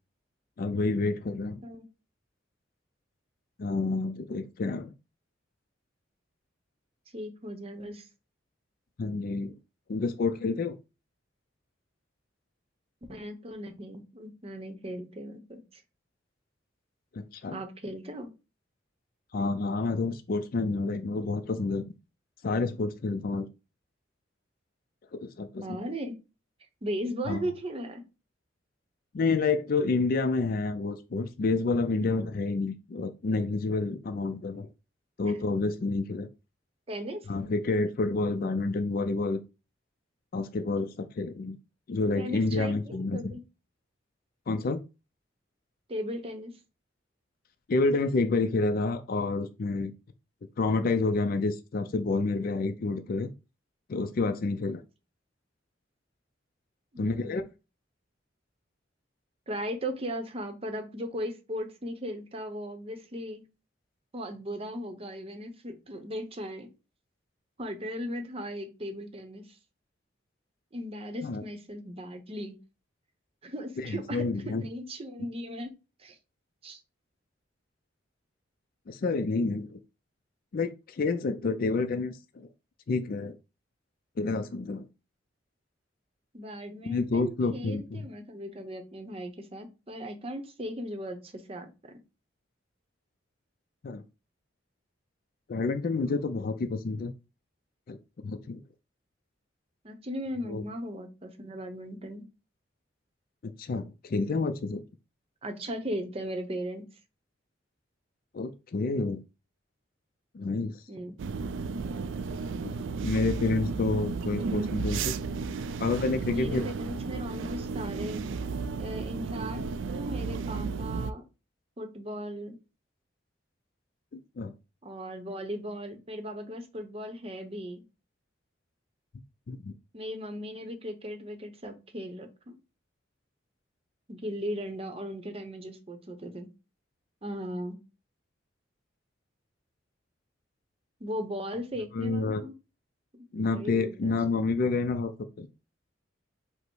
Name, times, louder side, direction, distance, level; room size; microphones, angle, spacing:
voice 1, 0.6-1.6 3.6-4.9 9.0-9.5 9.9-10.7 17.1-17.6 19.3-21.8 22.4-23.5 25.1-25.6 27.3-27.5 29.1-34.7 35.2-36.3 37.3-39.4 40.3-41.6 41.9-43.3 44.5-44.8 47.7-49.9 50.6-53.3 53.9-54.8 57.0-57.4 71.2-71.4 73.8-74.7 78.9-79.8 80.5-82.5 82.9-83.4 84.2-84.9 86.9-88.0 93.8-94.0 95.5-97.1 97.9-98.0 98.2-98.6 100.5-100.6 103.4-104.8 108.3-109.2 110.3-110.7 112.6-112.7 113.0-115.1 115.8-116.7 124.1-124.5 129.5-129.7 141.9-142.4 143.3-145.1 145.4-145.5, left 3 dB, 50° left, 0.4 m, -29 dB
voice 2, 7.1-8.1 13.0-15.6 17.5-18.3 25.6-26.2 26.8-28.0 35.2-35.3 36.9-37.3 42.2-43.4 45.9-46.5 56.9-57.4 59.5-63.5 64.1-66.7 67.6-69.6 70.7-72.6 73.4-75.7 76.0-76.2 76.6-76.8 86.3-91.9 96.0-96.4 99.8-102.3 105.4-106.9 110.9-111.2 116.3-118.2 118.8-119.6 119.9-121.2 121.8-122.6 124.8-127.8 129.9-132.6 134.1-136.5 137.2-137.8 141.0-142.5 143.5-144.5, equal, 30° right, 0.7 m, -37 dB
sound 1, 111.2-121.1, right 4 dB, 75° right, 0.3 m, -33 dB
5.1 x 2.0 x 4.6 m
head